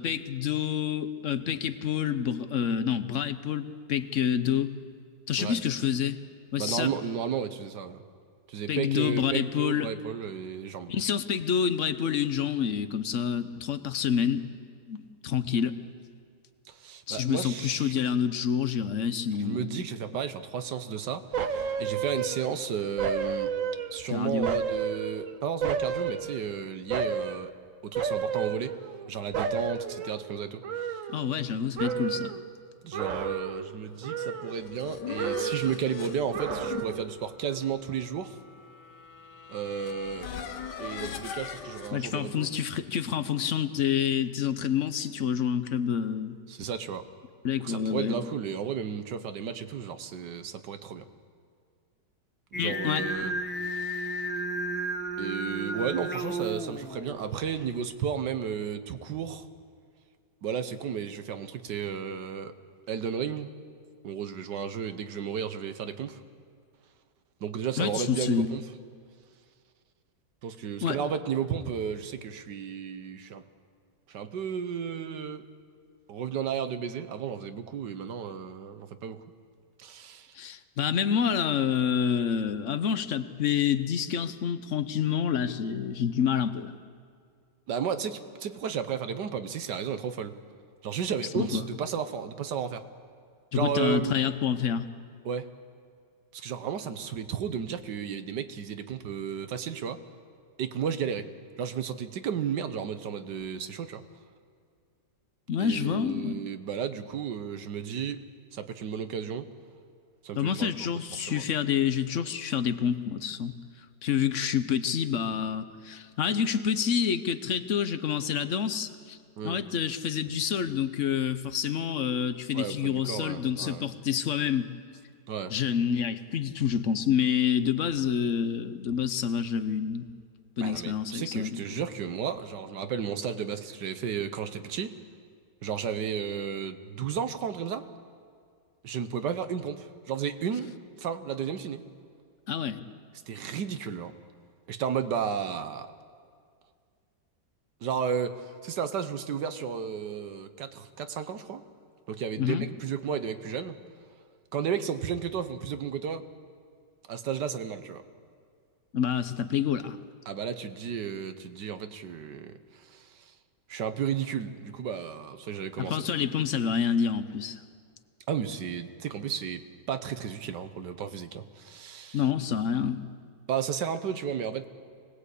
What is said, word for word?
pec dos, euh, pec épaule, bra, euh, non, bras épaule, pec euh, dos. Attends, je sais ouais. plus ce que je faisais. Ouais, bah, normalement, ça. normalement ouais, tu faisais ça. Tu faisais pec, pec dos, bras pec, épaule, bras épaule et jambes. Une séance pec dos, une bras épaule et une jambe, et comme ça, trois par semaine, tranquille. Si bah, je me sens je... plus chaud d'y aller un autre jour, j'irai. Sinon... Je me dis que je vais faire pareil, je vais faire trois séances de ça, et je vais faire une séance euh, sûrement de... pas forcément cardio, mais tu sais, euh, lié euh, aux trucs qui sont importants au volet, genre la détente, et cetera, trucs comme ça et tout. Ah ouais, j'avoue, ça va être cool ça. Genre, euh, je me dis que ça pourrait être bien, et si je me calibre bien, en fait, je pourrais faire du sport quasiment tous les jours. Euh, et dans tous les cas, c'est ce que je ouais, tu, fais en fon- tu, ferais, tu feras en fonction de tes, tes entraînements si tu rejoins un club. Euh... C'est ça, tu vois. Là, ça pourrait ouais. être grave cool, et en vrai, même tu vas faire des matchs et tout, genre, c'est, ça pourrait être trop bien. Genre, ouais. Et ouais, non, franchement, ça, ça me chaufferait bien. Après, niveau sport, même euh, tout court, bah là, c'est con, mais je vais faire mon truc, c'est euh, Elden Ring. En gros, je vais jouer à un jeu et dès que je vais mourir, je vais faire des pompes. Donc, déjà, ça ouais, va remettre bien niveau pompe. Je pense que, parce ouais. que là, en fait, niveau pompe, je sais que je suis, je suis, un, je suis un peu euh, revenu en arrière de baiser. Avant, j'en faisais beaucoup et maintenant, euh, j'en fais pas beaucoup. Bah, même moi, là, euh, avant, je tapais dix quinze pompes tranquillement. Là, j'ai, j'ai du mal un peu. Là. Bah, moi, tu sais pourquoi j'ai appris à faire des pompes? Mais c'est que c'est la raison est trop folle. Genre, juste, j'avais honte de pas savoir, de pas savoir en faire. Du coup, t'as euh, tryhard pour en faire. Ouais. Parce que, genre, vraiment, ça me saoulait trop de me dire qu'il y avait des mecs qui faisaient des pompes euh, faciles, tu vois. Et que moi je galérais. Genre je me sentais comme une merde, genre en mode, genre en mode de... c'est chaud, tu vois. Ouais, et, je vois. Et bah là, du coup, euh, je me dis, ça peut être une bonne occasion. Ça bah moi, ça, j'ai toujours su faire des, j'ai toujours su faire des pompes, moi, de toute façon. Parce que vu que je suis petit, bah, en fait, vu que je suis petit et que très tôt j'ai commencé la danse, mmh. en fait, je faisais du sol, donc euh, forcément, euh, tu fais ouais, des figures au sol, ouais. donc ouais. se porter soi-même. Ouais. Je n'y arrive plus du tout, je pense. Mais de base, euh, de base, ça va, j'avais une bonne ah, expérience. Tu sais que ça. Je te jure que moi, genre, je me rappelle mon stage de basket que j'avais fait quand j'étais petit. Genre, j'avais euh, douze ans, je crois, un truc comme ça. Je ne pouvais pas faire une pompe. J'en faisais une, fin, la deuxième finie. Ah ouais. C'était ridicule, genre. Et j'étais en mode, bah. Genre, euh, tu sais, c'était un stage où c'était ouvert sur euh, quatre cinq ans, je crois. Donc, il y avait mm-hmm. des mecs plus vieux que moi et des mecs plus jeunes. Quand des mecs qui sont plus jeunes que toi font plus de pompes que toi, à cet âge-là, ça fait mal, tu vois. Bah, ça tape l'ego, là. Ah bah là, tu te dis, euh, tu te dis, en fait, tu... je suis un peu ridicule. Du coup, bah, c'est vrai que j'avais commencé. Après, toi, les pompes, ça veut rien dire, en plus. Ah, mais c'est... Tu sais qu'en plus, c'est pas très très utile, hein, pour le point physique. Hein. Non, ça sert à rien. Bah, ça sert un peu, tu vois, mais en fait,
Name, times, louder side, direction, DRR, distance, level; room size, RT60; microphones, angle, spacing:
voice 1, 0.0-4.7 5.3-6.2 6.5-6.9 8.7-9.9 10.9-14.5 14.9-15.7 17.1-19.9 24.1-24.5 31.1-32.3 41.9-46.4 47.4-48.1 52.6-53.0 67.8-68.5 70.8-71.0 80.3-86.7 91.3-91.6 93.5-94.9 105.5-106.4 110.4-113.5 114.0-119.2 119.4-124.7 125.5-130.1 130.6-131.8 142.5-142.8 152.4-152.7 158.9-160.0 165.8-167.6 172.1-173.0, left 8 dB, 55° left, 12 dB, 1.1 m, -28 dB
voice 2, 6.6-8.0 8.5-10.9 16.7-17.9 19.4-23.5 23.9-27.5 27.8-28.8 29.1-31.0 32.8-38.4 39.5-40.3 40.8-42.5 46.5-47.0 47.6-51.0 52.5-53.3 53.6-54.2 55.2-59.5 60.4-62.5 62.9-63.5 64.0-66.2 67.4-68.6 70.4-73.4 74.1-75.4 76.1-79.2 79.8-80.3 87.7-90.3 90.8-92.8 93.5-94.1 95.2-95.5 96.3-100.0 100.6-101.3 101.6-104.0 105.6-108.2 108.5-109.5 110.2-110.7 111.3-111.4 119.4-119.6 122.5-123.8 125.3-125.5 130.6-135.0 135.6-137.9 138.8-140.7 141.0-141.8 143.3-144.1 144.7-145.9 147.8-151.6 152.1-153.7 154.5-156.2 157.1-158.0 160.3-162.6 162.9-163.2 163.7-166.0 168.3-172.2 173.5-174.7, right 7 dB, 85° right, 10 dB, 1.6 m, -33 dB
sound 1, 21.3-22.6 23.0-24.1 24.4-26.5 26.9-27.5 27.9-29.1 29.3-31.5 31.8-32.5 32.9-33.7 34.0-34.9 35.2-35.9 36.3-37.1 37.5-37.6, right 7 dB, 55° right, 1.1 m, -32 dB
sound 2, 34.4-41.9, left 5 dB, 85° left, 1.7 m, -40 dB
Singing, 52.5-57.6, right 1 dB, 10° left, 0.8 m, -33 dB
25.5 x 19.0 x 8.4 m, 2.1 s
omnidirectional pair, 1.8 m